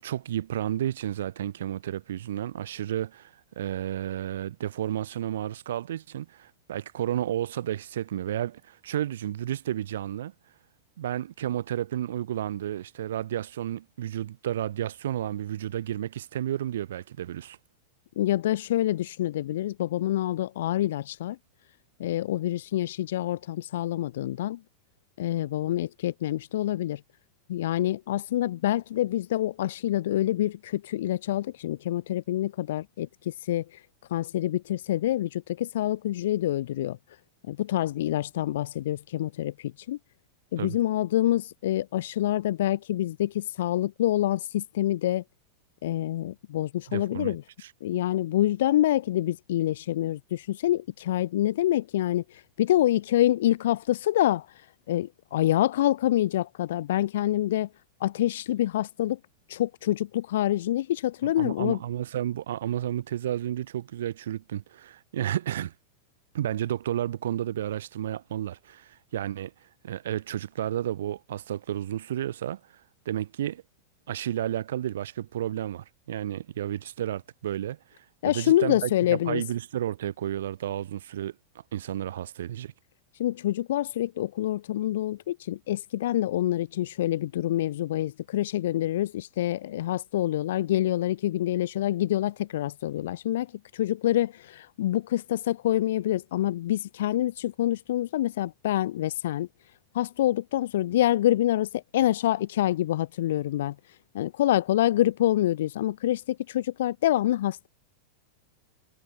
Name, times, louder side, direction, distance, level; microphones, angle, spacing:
voice 1, 0.0-10.3 11.0-17.6 40.6-40.8 46.9-47.3 47.6-47.7 61.2-65.7 66.3-69.5 69.8-72.6 73.1-73.6 74.1-77.8 78.3-81.3 81.7-82.7, right 11 dB, 60° right, 2.4 m, -32 dB
voice 2, 18.2-21.4 22.0-24.6 25.2-27.0 27.5-33.8 34.1-37.0 37.5-40.0 40.5-45.2 45.8-47.4 47.8-57.7 58.0-59.2 59.5-61.8 78.2-79.4 83.2-99.5 99.9-103.7 104.1-107.7, left 13 dB, 55° left, 0.7 m, -26 dB
figure-of-eight pair, 90°, 0 cm